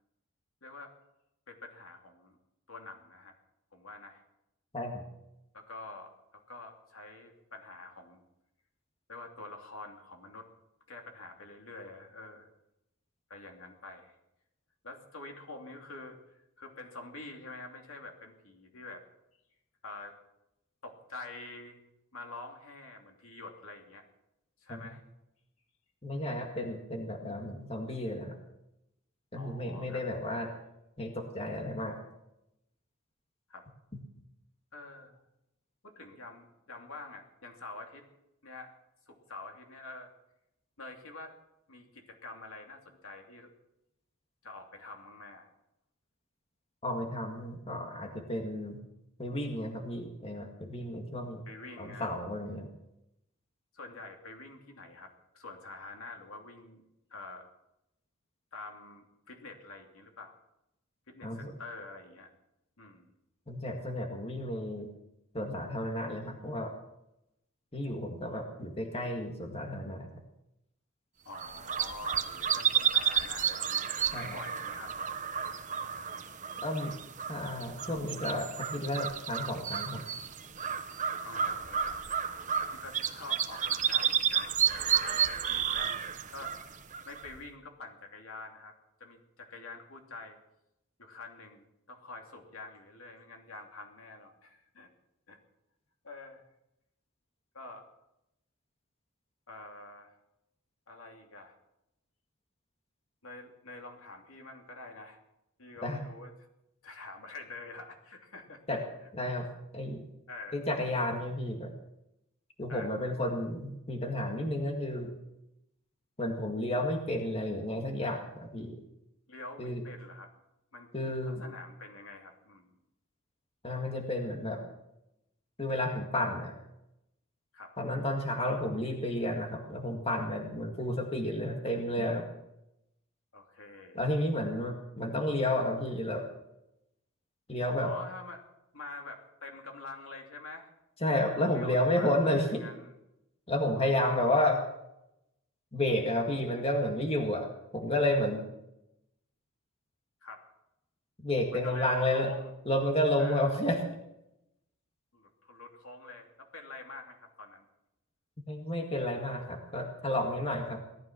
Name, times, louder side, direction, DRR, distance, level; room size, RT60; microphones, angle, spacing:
voice 1, 0.6-0.9 1.5-2.4 2.7-3.4 3.7-4.2 5.5-8.2 9.1-10.5 10.9-12.5 13.3-14.1 14.8-19.0 19.8-20.1 20.8-21.8 22.1-24.0 24.6-25.0 29.4-30.0 33.5-33.6 34.7-35.2 35.8-38.0 38.4-38.7 39.1-40.1 40.8-41.3 41.7-43.5 44.4-45.5 51.4-52.1 53.7-56.8 57.1-57.5 58.5-60.4 61.1-62.3 62.8-63.1 71.2-73.8 74.1-74.9 81.2-82.1 82.7-86.0 86.3-86.6 87.1-88.7 89.0-90.4 91.0-94.9 95.3-95.4 96.0-96.4 97.5-97.9 99.5-100.2 100.9-101.5 103.2-105.2 105.6-106.3 106.8-108.6 110.3-110.6 112.7-113.0 119.3-120.3 120.7-120.9 121.2-122.7 127.5-127.7 133.3-134.0 137.8-138.4 138.7-140.7 141.2-142.9 143.8-144.5 150.2-150.5 151.5-152.5 153.2-153.5 155.1-157.6, left 3 dB, 75° left, 3 dB, 2.8 m, -46 dB
voice 2, 4.7-5.0 24.7-24.8 26.0-28.4 29.3-30.5 31.0-32.0 46.8-48.8 49.2-51.5 51.8-52.7 61.2-61.5 63.5-64.9 65.3-66.7 67.7-70.1 74.1-74.3 76.6-76.9 77.3-80.0 105.8-106.0 108.7-108.8 109.1-109.5 109.7-110.0 110.5-111.7 112.6-115.1 116.2-118.8 119.6-119.8 120.9-121.4 123.6-124.6 125.6-126.5 127.8-132.3 133.9-136.2 137.5-137.9 141.0-142.6 143.5-144.6 145.7-147.5 147.7-148.4 151.2-152.3 152.7-153.8 158.5-160.8, left 1 dB, 30° left, 3 dB, 2.0 m, -31 dB
sound 1, 71.3-87.4, right 8 dB, 35° right, 1.0 m, -32 dB
18.0 x 13.0 x 6.0 m, 0.85 s
head